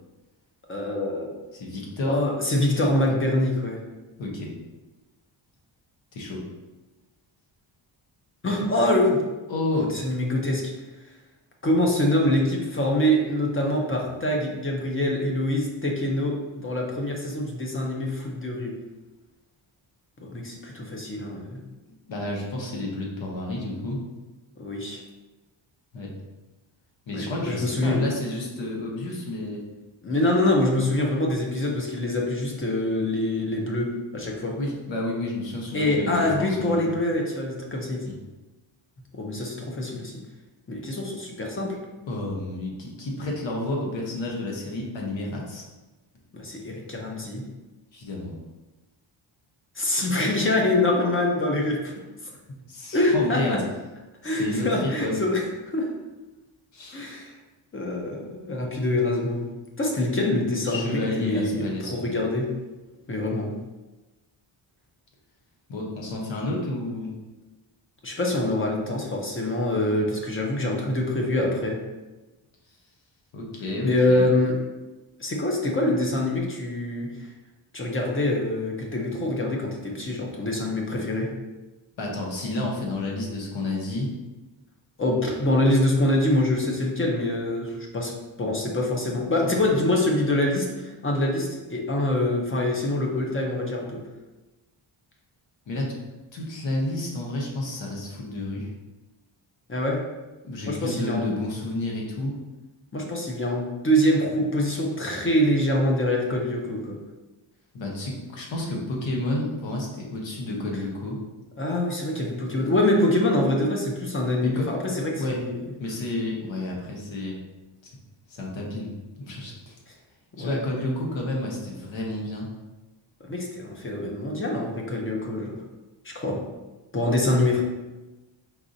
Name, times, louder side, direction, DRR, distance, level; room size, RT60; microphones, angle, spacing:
voice 1, 0.7-1.3 2.1-3.8 8.4-9.2 9.9-10.6 11.6-18.7 20.3-21.6 24.6-25.0 27.1-28.1 30.0-33.9 34.1-34.6 35.7-38.1 39.1-40.2 40.7-41.8 46.3-47.4 49.8-51.9 52.9-53.6 54.2-55.4 55.7-55.9 56.9-57.3 57.7-59.4 59.8-62.5 63.1-63.5 68.0-71.8 73.8-74.6 75.2-77.1 77.7-81.3 85.0-88.1 88.4-94.0 99.7-100.0 100.7-101.3 102.9-107.0 111.6-115.6 120.4-120.6 123.2-125.5 126.0-126.4 126.9-127.6, left 1 dB, 25° left, -1 dB, 0.6 m, -25 dB
voice 2, 1.5-2.2 4.2-4.5 6.1-6.4 9.5-9.9 22.1-24.0 25.9-26.1 27.1-29.6 34.6-36.9 38.0-38.1 42.1-45.6 47.9-48.3 52.7-53.6 54.2-55.1 56.7-57.0 60.7-62.2 65.7-67.1 73.3-74.3 82.0-84.1 89.4-89.6 95.7-96.0 96.3-98.7 100.4-102.4 107.7-111.2 114.4-114.7 115.2-115.4 115.8-117.4 117.8-117.9 118.3-118.9 119.2-119.7 120.4-122.5, left 1 dB, 70° left, -1 dB, 1.1 m, -30 dB
4.7 x 3.7 x 2.7 m, 1.1 s
wide cardioid pair, 175°, 48 cm